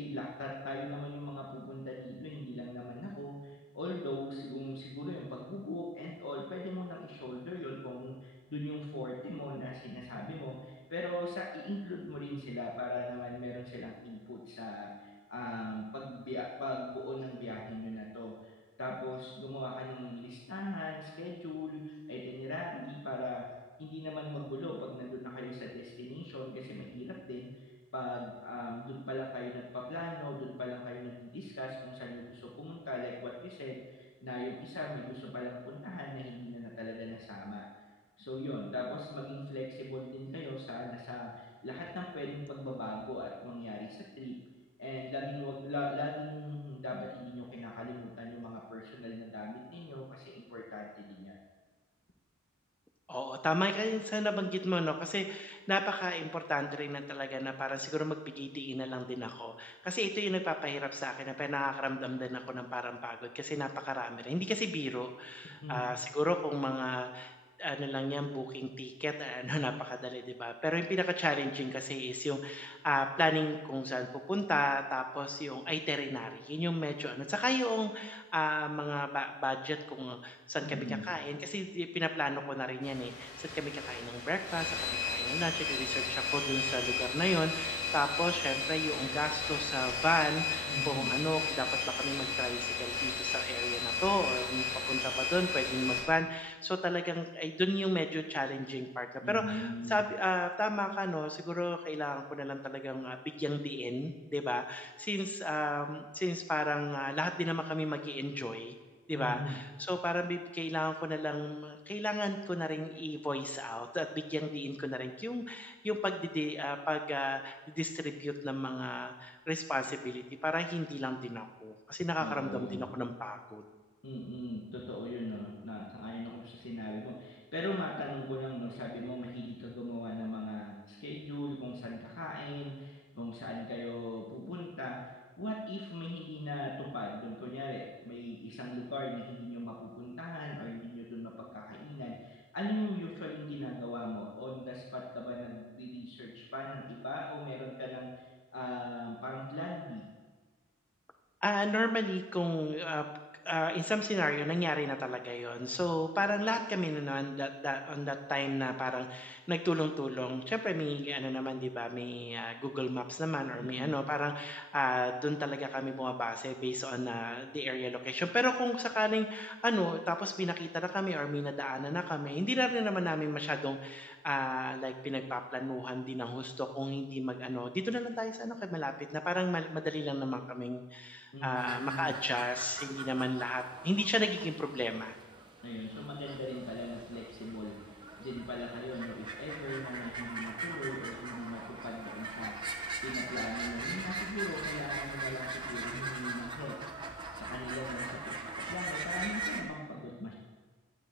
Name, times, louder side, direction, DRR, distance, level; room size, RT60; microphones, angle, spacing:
voice 1, 0.0-23.5 23.8-37.7 38.2-44.4 44.8-51.4 65.6-65.9 80.6-81.0 90.7-91.1 99.2-100.0 109.1-109.6 122.2-122.8 124.0-150.0 163.5-164.0 181.3-182.2 185.6-200.3, left 1 dB, 65° left, -2 dB, 1.3 m, -40 dB
voice 2, 53.1-108.7 109.1-123.7 151.4-153.1 153.4-185.2, left 1 dB, 5° left, 6 dB, 0.7 m, -34 dB
sound 1, 82.8-96.0, left 5 dB, 40° left, 3.1 m, -35 dB
sound 2, 181.6-199.6, right 3 dB, 20° right, 0.8 m, -41 dB
16.5 x 12.0 x 3.6 m, 1.3 s
head